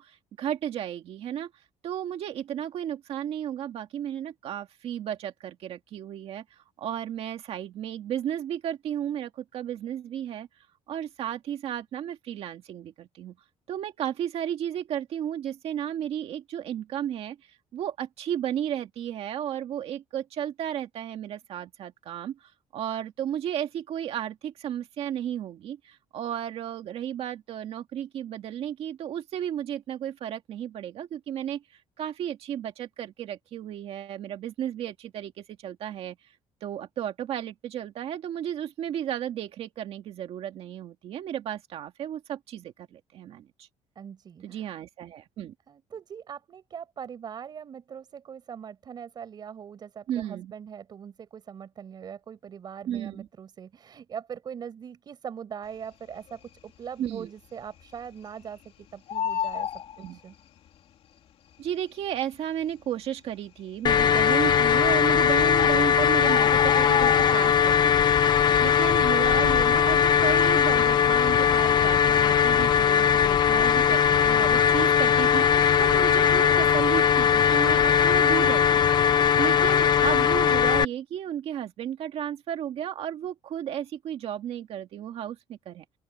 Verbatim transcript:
घट जाएगी, है ना? तो मुझे इतना कोई नुकसान नहीं होगा, बाकी मैंने ना काफ़ी बचत करके रखी हुई है और मैं साइड में एक बिज़नेस भी करती हूँ, मेरा खुद का बिज़नेस भी है और साथ ही साथ ना मैं फ्रीलांसिंग भी करती हूँ। तो मैं काफ़ी सारी चीज़ें करती हूँ जिससे ना मेरी एक जो इनकम है वो अच्छी बनी रहती है और वो एक चलता रहता है मेरा साथ-साथ काम और तो मुझे ऐसी कोई आर्थिक समस्या नहीं होगी और अ, रही बात अ, नौकरी की बदलने की तो उससे भी मुझे इतना कोई फ़र्क नहीं पड़ेगा क्योंकि मैंने काफ़ी अच्छी बचत करके रखी हुई है, मेरा बिज़नेस भी अच्छी तरीके से चलता है। तो अब तो ऑटो पायलट पे चलता है तो मुझे उसमें भी ज़्यादा देख-रेख करने की ज़रूरत नहीं होती है, मेरे पास स्टाफ़ है वो सब चीज़ें कर लेते हैं मैनेज। अ, जी। तो जी हाँ, ऐसा है। हुँ। अ, तो जी आपने क्या परिवार या मित्रों से कोई समर्थन ऐसा लिया हो, जैसे आपके हुँ, हस्बैंड है तो उनसे कोई समर्थन लिया हो या कोई परिवार में या हुँ, मित्रों से या फिर कोई नज़दीकी समुदाय या फिर ऐसा कुछ उपलब्ध हो हुँ, जिससे आप शायद ना जा सके तब भी हो जाए सब हुँ। कुछ? जी देखिए, ऐसा मैंने कोशिश करी थी, मेरी बहन थी और मेरी बहन वहीं पर मेरे माता-पिता के घर के पास रहती थी। लेकिन हुआ ये ना अब वो कई बार ना उनके पास जाके आती भी थी, उनकी देखभाल भी करती थी, हर एक चीज़ करती थी, तो मुझे थोड़ी तसल्ली थी कि हाँ, अब तो वो दूर रहती हैं। लेकिन अब हुआ ये कि उनके हस्बैंड का ट्रांसफ़र हो गया और वो खुद ऐसी कोई जॉब नहीं करती, वो हाउस मेकर हैं।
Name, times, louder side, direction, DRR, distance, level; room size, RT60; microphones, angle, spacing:
voice 1, 0.0-1.5 1.8-10.5 10.9-13.4 13.7-31.6 32.0-36.3 36.6-43.7 44.4-45.5 50.1-50.5 52.9-53.3 57.0-57.3 60.0-60.2 61.6-85.9, right 10 dB, 55° right, 1.9 m, -33 dB
voice 2, 43.9-44.7 45.7-59.7 60.0-60.3, right 7 dB, 35° right, 5.1 m, -41 dB
Bird, 56.2-56.8 57.1-57.2 57.4-58.6 58.9-60.7 61.6-61.7 62.3-62.4 62.6-62.7 63.4-63.8 64.8-64.9 65.2-65.3 65.6-67.9 68.2-68.5 68.8-70.2 70.5-70.8, left 9 dB, 55° left, 2.9 m, -32 dB
sound 1, 63.8-80.8, left 8 dB, 35° left, 0.6 m, -20 dB
open air
cardioid pair, 180°, 12 cm